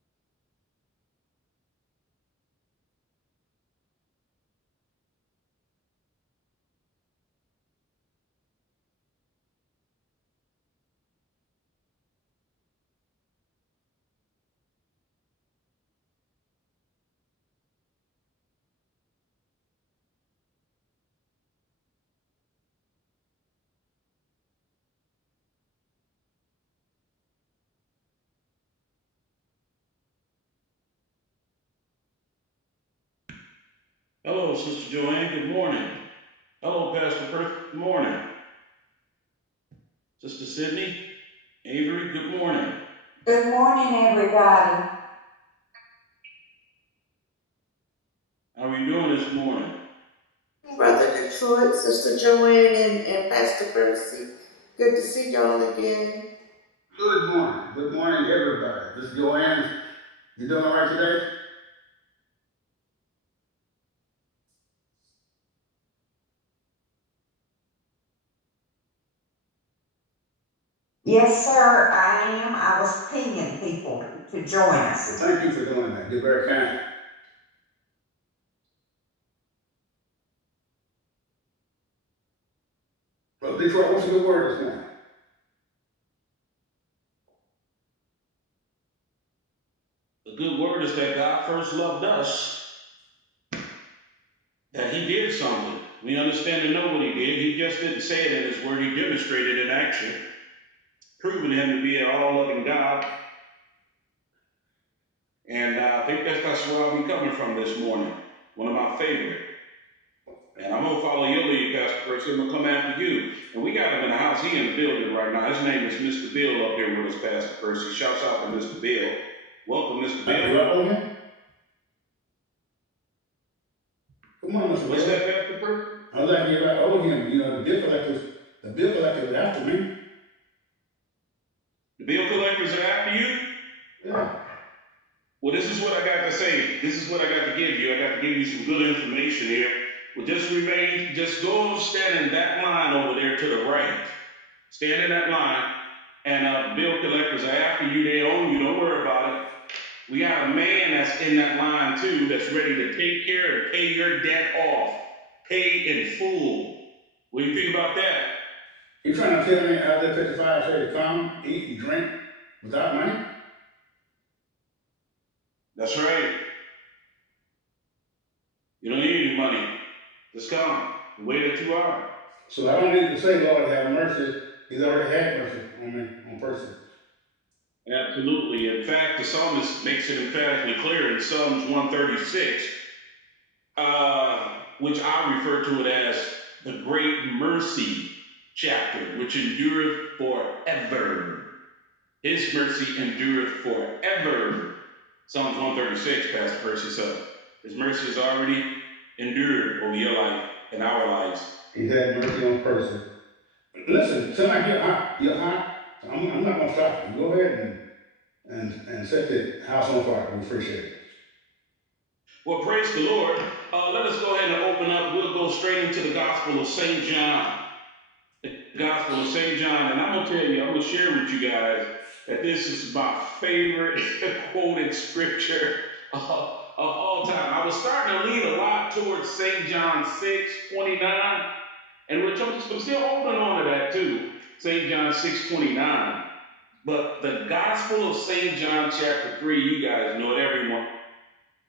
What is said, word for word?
Hello, Sister Joanne. Good morning. Hello, Pastor Percy. Good morning. Sister Sydney, Avery, good morning. Good morning, everybody. How are you doing this morning? Brother Detroit, Sister Joanne, and, and Pastor Percy. Good to see y'all again. Good morning. Good morning, everybody. Miss Joanne, you doing all right today? Yes, sir, I am. I was pinging people to, to join us. Well, thank you for doing that. You're very kind. Well, Detroit, what's a good word this morning? The good word is that God first loved us, that he did something. We understand and know what he did. He just didn't say it in his word. He demonstrated in action, proving him to be an all-loving God. And uh, I think that's, that's where I'll be coming from this morning. One of my favorite. And I'm going to follow your lead, Pastor Percy. I'm going to come after you. And we got him in the house. He in the building right now. His name is Mister Bill up here with us, Pastor Percy. Shouts out to Mister Bill. Welcome, Mister Bill. You up on him? Come on, Mister What's Bill. that, Pastor Percy? I was like, you're right over him. You know, the bill collectors, the bill collectors are after me. The bill collectors are after you? Yeah. Well, this is what I got to say. This is what I got to give you. I got to give you some good information here. Well, just remain, just go stand in that line over there to the right. Stand in that line, and uh, the bill collectors are after you. They own you. Don't worry about it. We got a man that's in that line, too, that's ready to take care and pay your debt off. Pay in full. What do you think about that? You trying to tell me Isaiah fifty-five say to come, eat, and drink without money? That's right. You don't need any money. Just come the way that you are. So I don't need to say, Lord, have mercy. He's already had mercy on me, on person. Absolutely. In fact, the psalmist makes it emphatically clear in Psalms one thirty-six, uh, which I refer to it as the great mercy chapter, which endureth forever. His mercy endureth forever. Psalms one thirty-six, Pastor Percy. So his mercy has already endured over your life and our lives. He had mercy on person. Listen, sound like you're hot. You're hot. I'm, I'm not going to stop you. Go ahead and, and, and set the house on fire. We appreciate it. Well, praise the Lord. Uh, let us go ahead and open up. We'll go straight into the Gospel of Saint John. The Gospel of Saint John. And I'm going to tell you, I'm going to share with you guys that this is my favorite quoted scripture of, of all time. I was starting to lean a lot towards Saint John six twenty-nine, and which I'm, I'm still holding on to that too, Saint John six twenty-nine. But the Gospel of Saint John chapter three, you guys know it, everyone.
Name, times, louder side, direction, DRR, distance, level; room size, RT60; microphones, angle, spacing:
voice 1, 34.2-36.0 36.6-38.3 40.2-41.0 41.6-42.8 48.6-49.7 90.3-92.6 93.5-93.6 94.7-100.2 101.2-103.2 105.5-108.2 108.6-109.4 110.6-119.2 119.7-120.5 124.9-126.0 132.0-133.5 135.4-144.1 144.7-145.8 146.2-149.8 150.1-155.1 155.4-156.7 157.3-158.4 165.8-166.4 168.8-169.7 170.3-170.9 171.2-172.1 177.9-182.8 183.8-186.4 186.6-188.1 188.6-191.5 192.2-194.7 195.3-197.2 197.6-198.7 199.2-201.5 202.2-202.3 212.5-217.6 218.4-221.9 222.3-225.8 226.1-231.5 232.1-234.3 234.6-236.2 236.8-240.8, right 2 dB, 40° right, -1 dB, 0.4 m, -25 dB
voice 2, 43.3-44.8 71.1-74.0 74.3-75.0, left 1 dB, 30° left, -6 dB, 0.7 m, -19 dB
voice 3, 50.6-54.2 54.8-56.2, left 4 dB, 85° left, -1 dB, 0.5 m, -20 dB
voice 4, 56.9-59.7 60.4-61.2 75.1-76.8 83.4-84.8 120.4-121.0 124.4-125.1 126.1-128.2 128.6-129.8 134.0-134.3 159.0-162.0 162.6-163.1 172.5-174.3 174.7-176.6 201.7-203.0 203.9-205.6 206.0-207.7 208.4-210.9 219.1-219.2, right 1 dB, 85° right, -5 dB, 1.0 m, -23 dB
2.7 x 2.5 x 2.3 m, 0.99 s
head